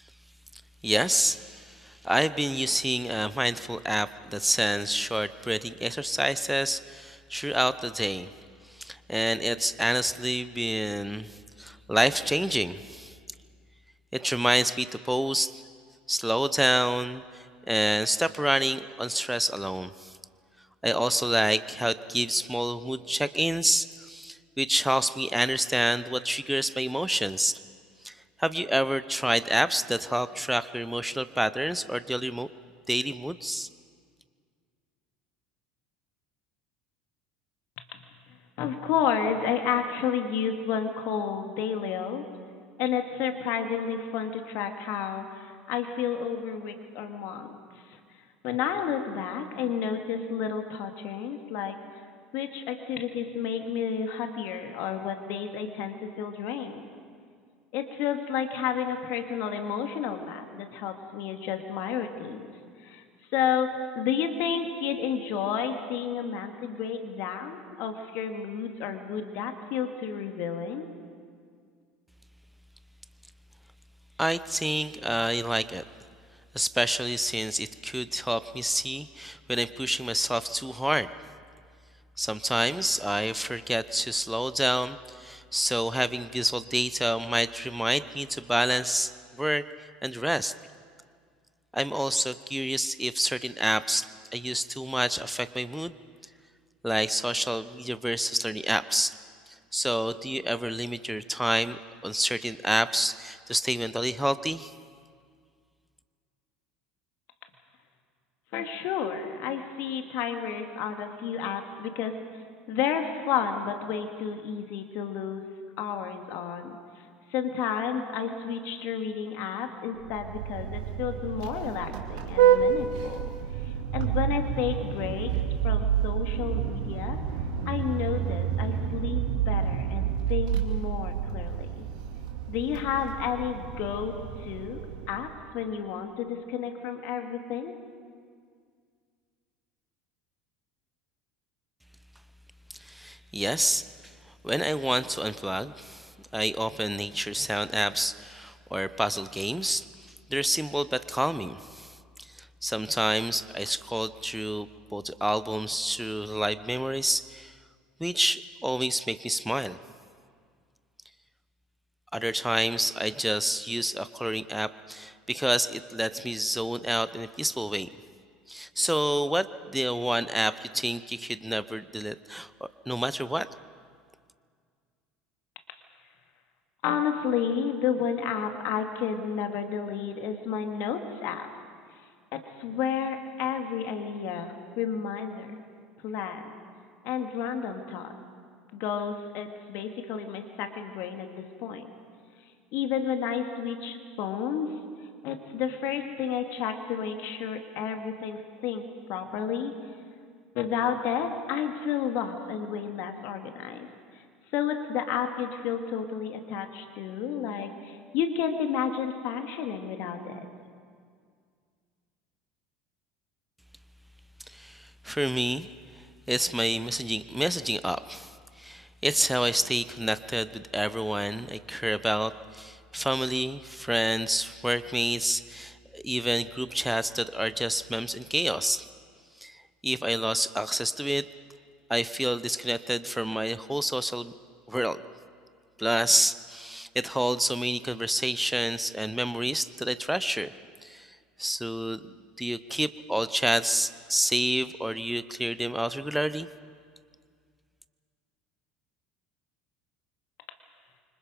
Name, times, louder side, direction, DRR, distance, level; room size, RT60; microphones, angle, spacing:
voice 1, 0.8-8.3 8.8-13.1 14.1-15.6 16.1-20.1 20.8-27.6 28.0-28.1 28.4-32.5 32.9-33.7 74.2-75.8 76.5-81.1 82.2-89.6 90.0-90.5 91.7-95.9 96.8-99.1 99.5-104.7 142.8-143.8 144.4-149.9 150.3-151.9 152.6-157.5 158.0-159.8 162.1-167.9 168.5-173.5 214.5-215.7 216.3-218.3 218.6-228.9 229.4-231.2 231.9-234.3 234.7-235.0 235.8-240.5 240.8-241.1 241.4-242.1 242.4-246.5, equal, ahead, 13 dB, 0.8 m, -28 dB
voice 2, 38.6-42.3 42.8-47.6 47.9-48.0 48.4-51.8 52.3-56.8 57.7-62.5 62.8-63.0 63.3-70.9 108.5-112.2 112.7-115.4 115.8-116.8 117.3-123.3 123.9-127.2 127.7-130.0 130.3-131.8 132.5-137.8 176.8-181.5 182.3-185.5 186.0-186.4 187.0-188.1 188.7-191.9 192.7-194.8 195.2-198.8 199.1-199.7 200.5-203.9 204.5-210.5, left 8 dB, 55° left, 6 dB, 2.3 m, -31 dB
Vehicle horn car horn honking, 120.0-135.4, right 8 dB, 70° right, 2.4 m, -29 dB
29.0 x 25.5 x 5.2 m, 2.1 s
figure-of-eight pair, 70°, 4 cm